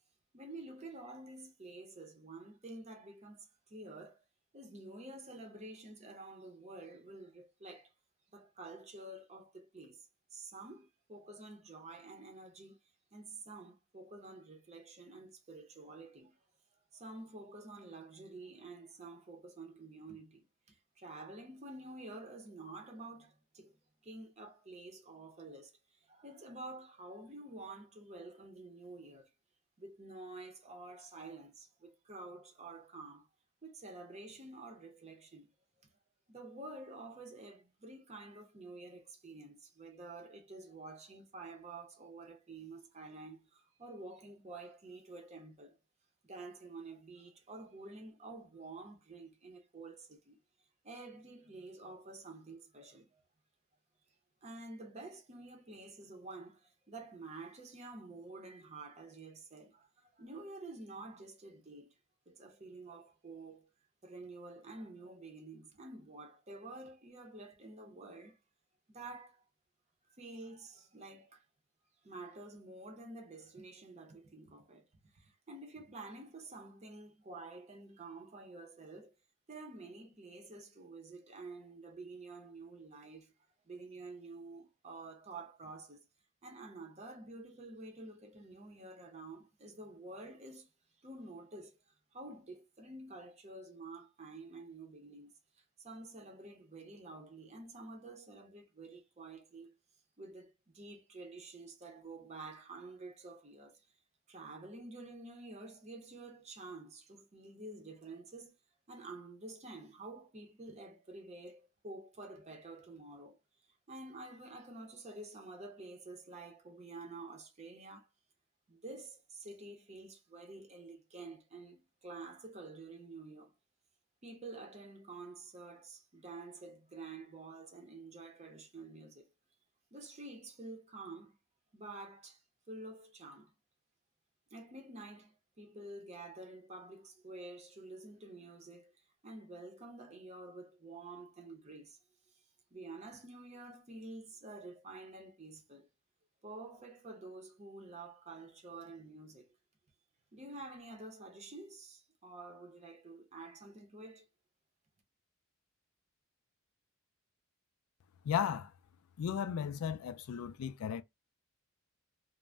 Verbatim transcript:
When we look at all these places, one thing that becomes clear is New Year celebrations around the world will reflect the culture of the place. Some focus on joy and energy, and some focus on reflection and spirituality. Some focus on luxury, and some focus on community. Traveling for New Year is not about ticking a place off a list. It's about how you want to welcome the new year, with noise or silence, with crowds or calm, with celebration or reflection. The world offers every kind of New Year experience, whether it is watching fireworks over a famous skyline or walking quietly to a temple, dancing on a beach, or holding a warm drink in a cold city. Every place offers something special. And the best New Year place is the one that matches your mood and heart, as you have said. New Year is not just a date, it's a feeling of hope, renewal, and new beginnings. And whatever you have left in the world, that feels like matters more than the destination that we think of it. And if you're planning for something quiet and calm for yourself, there are many places to visit and begin your new life, begin your new uh, thought process. And another beautiful way to look at a new year around is the world is to notice how different cultures mark time and new beginnings. Some celebrate very loudly, and some others celebrate very quietly with the deep traditions that go back hundreds of years. Traveling during New Year's gives you a chance to feel these differences and understand how people everywhere hope for a better tomorrow. And I, will- I can also suggest some other places like Vienna, Australia. This city feels very elegant and classical during New Year. People attend concerts, dance at grand balls, and enjoy traditional music. The streets feel calm but full of charm. At midnight, people gather in public squares to listen to music and welcome the year with warmth and grace. Vienna's New Year feels uh, refined and peaceful, perfect for those who love culture and music. Do you have any other suggestions or would you like to add something to it? Yeah, you have mentioned absolutely correct.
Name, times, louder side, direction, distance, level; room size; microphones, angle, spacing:
voice 1, 0.3-4.2 4.5-7.9 8.3-12.8 13.1-16.4 16.9-23.8 24.0-25.7 26.0-29.3 29.8-33.3 33.6-35.5 35.8-35.9 36.3-45.8 46.2-50.4 50.8-53.2 54.4-61.9 62.3-63.7 64.0-68.4 68.9-69.4 70.2-71.4 72.0-74.9 75.1-79.1 79.5-83.3 83.7-86.1 86.4-90.7 91.0-91.8 92.1-95.3 95.8-99.7 100.2-103.9 104.3-108.5 108.9-113.4 113.9-118.1 118.7-123.5 124.2-129.3 129.9-131.4 131.7-132.4 132.7-133.5 134.5-138.9 139.2-142.0 142.7-145.9 146.4-149.5 150.3-154.3, right 2 dB, 30° right, 0.6 m, -49 dB
voice 2, 158.2-158.7 159.2-161.0, left 8 dB, 90° left, 0.3 m, -35 dB
2.5 x 2.0 x 3.2 m
head